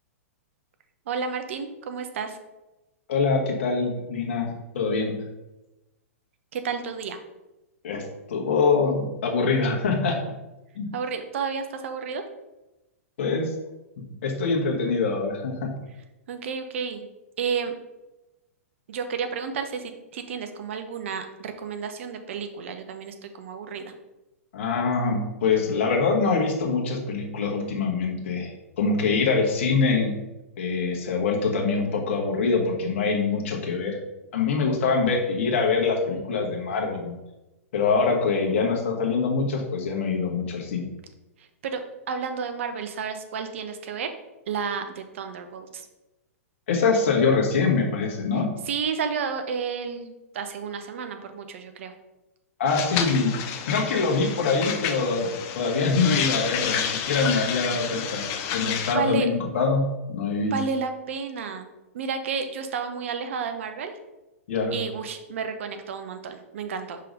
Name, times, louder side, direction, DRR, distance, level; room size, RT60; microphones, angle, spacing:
voice 1, 1.1-2.4 6.5-7.2 10.9-12.2 16.3-17.1 17.4-17.7 18.9-23.9 41.4-44.1 44.5-45.9 48.3-51.9 58.9-59.3 60.5-61.7 61.9-63.9 64.7-67.0, right 6 dB, 55° right, 7 dB, 0.8 m, -31 dB
voice 2, 3.1-5.3 7.8-10.2 10.7-10.9 13.2-13.5 14.0-15.7 24.5-30.1 30.6-34.0 34.3-37.2 37.7-40.8 46.7-48.5 52.6-53.3 53.7-55.3 55.5-58.3 58.5-59.8 60.1-60.5 64.5-64.7, left 4 dB, 50° left, 0 dB, 1.5 m, -24 dB
sound 1, 52.7-58.9, left 8 dB, 35° left, 0.6 m, -30 dB
5.4 x 3.7 x 5.2 m, 1.0 s
figure-of-eight pair, 105°, 8 cm